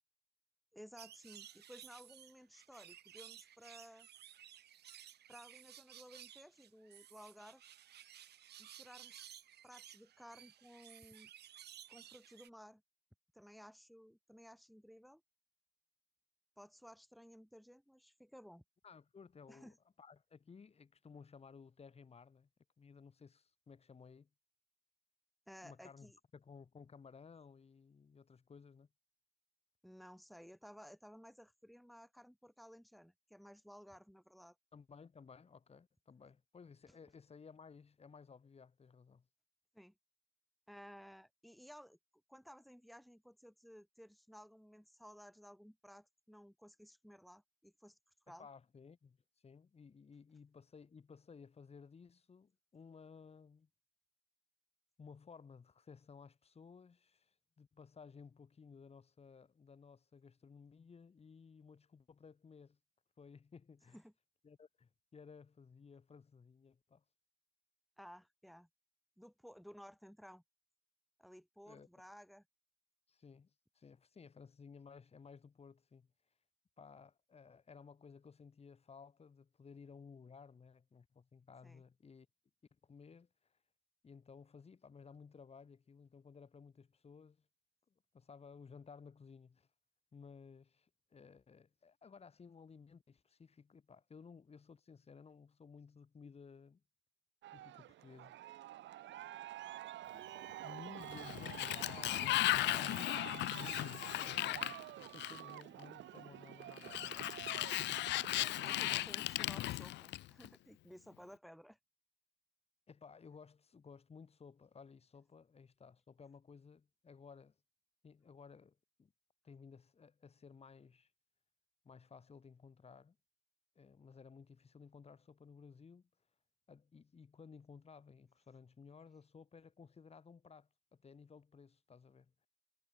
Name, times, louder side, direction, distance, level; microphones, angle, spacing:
voice 1, 0.7-4.1 5.3-7.6 8.6-9.2 9.6-11.3 11.9-12.8 13.3-15.2 16.6-18.6 19.5-19.7 25.5-26.2 29.8-34.5 39.7-39.9 40.7-42.0 42.3-48.0 48.3-48.5 63.9-64.1 68.0-68.7 69.2-70.4 71.2-72.4 81.6-81.8 100.1-100.6 108.6-111.8, equal, ahead, 4.9 m, -57 dB
sound 1, 1.0-12.5, right 11 dB, 65° right, 1.9 m, -57 dB
voice 2, 18.8-22.5 22.8-24.3 25.6-28.9 34.7-39.3 48.3-53.7 55.0-62.8 63.2-64.0 64.4-67.0 71.7-71.9 73.1-76.1 76.8-82.3 82.8-83.6 84.0-87.5 88.1-89.7 90.1-96.8 97.5-98.4 100.6-107.6 112.9-117.6 118.0-119.1 119.4-121.1 121.8-123.2 123.8-126.1 126.7-132.3, left 5 dB, 35° left, 4.3 m, -57 dB
Aircraft, 97.4-109.1, right 13 dB, 80° right, 2.7 m, -49 dB
Sliding door, 101.0-105.6 106.8-110.5, left 16 dB, 75° left, 0.4 m, -36 dB
cardioid pair, 115°, 19 cm